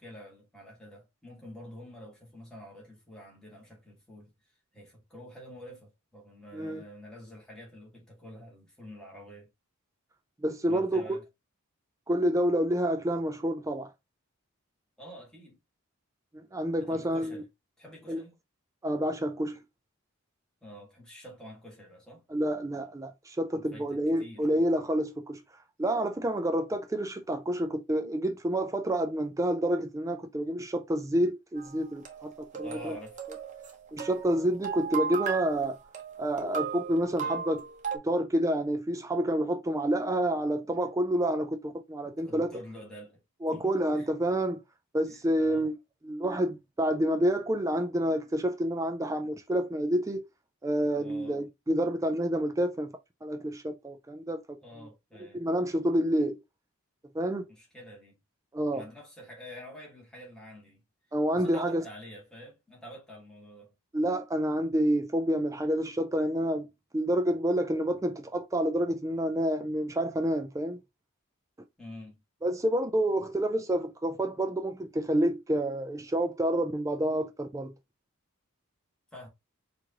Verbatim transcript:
مشكلة مع الأكل ده. ممكن برضه هم لو شافوا مثلا عربيات الفول عندنا وشكل الفول هيفكروه حاجة مقرفة، رغم إن مم. من ألذ الحاجات اللي ممكن تاكلها الفول من العربية. بس ولا أنت إيه برضو ك- رأيك؟ كل دولة وليها أكلها المشهور طبعا. آه أكيد. عندك طب مثلا الكشري، تحب ال- الكشري؟ أنا بعشق الكشري. آه، ما بتحبش الشطة مع الكشري بقى صح؟ لا لا لا، الشطة تبقى فايتك قليل كتير. قليلة خالص في الكشري. لا على فكرة أنا جربتها كتير الشطة على الكشري، كنت جيت في مرة- فترة أدمنتها لدرجة إن أنا كنت بجيب الشطة الزيت الزيت اللي بتتحط على الطريقة آه ده. عارف. الشطة الزيت دي كنت بجيبها، آه، أكب مثلا حبة كتار كده، يعني في صحابي كانوا بيحطوا معلقة على الطبق كله، لا أنا كنت بحط معلقتين كنت ثلاثة له ده. واكلها، انت فاهم. بس آه. آم، الواحد بعد ما بياكل عندنا اكتشفت ان انا عندي ح- مشكله في معدتي. آه، آه. الجدار بتاع المعده ملتهب، فما ينفعش على اكل الشطه والكلام ده، آه فممكن ما انامش طول الليل، انت فاهم. المشكلة دي. ما اه. ده نفس الحاجة يعني، قريب من الحاجة اللي عندي دي. او بس عندي حاجه اتعودت اس- عليها، فاهم؟ أنا اتعودت على الموضوع ده. لا انا عندي فوبيا من الحاجات الشطه، لان انا لدرجه بقول لك ان بطني بتتقطع لدرجه ان انا أنا مش عارف انام، فاهم. امم. بس برضو اختلاف الثقافات برضو ممكن تخليك، آه، الشعوب تقرب من بعضها اكتر برضو. فاهم.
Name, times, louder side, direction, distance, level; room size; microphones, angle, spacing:
voice 1, 0.0-4.3 4.7-9.5 10.6-11.2 15.0-15.6 16.8-17.5 17.8-18.3 20.6-22.2 23.5-24.6 24.9-25.1 32.6-33.2 42.0-43.2 43.5-44.1 45.1-45.6 50.9-51.4 54.6-55.4 57.5-58.2 58.7-60.8 61.3-63.7 71.8-72.2 79.1-79.3, equal, 5° left, 1.6 m, -48 dB
voice 2, 10.4-11.2 12.1-13.9 16.3-17.4 18.1-18.2 18.8-19.6 22.3-25.4 25.8-33.0 33.9-35.8 36.2-37.6 38.0-42.5 43.4-44.6 44.9-45.7 46.0-50.2 50.6-52.9 53.2-54.4 55.3-56.4 57.1-57.5 58.5-58.8 61.1-61.8 63.9-66.7 66.9-70.8 72.4-77.7, right 1 dB, 15° right, 0.3 m, -28 dB
sound 1, 31.6-38.0, right 6 dB, 35° right, 0.7 m, -36 dB
4.6 x 2.5 x 2.8 m
head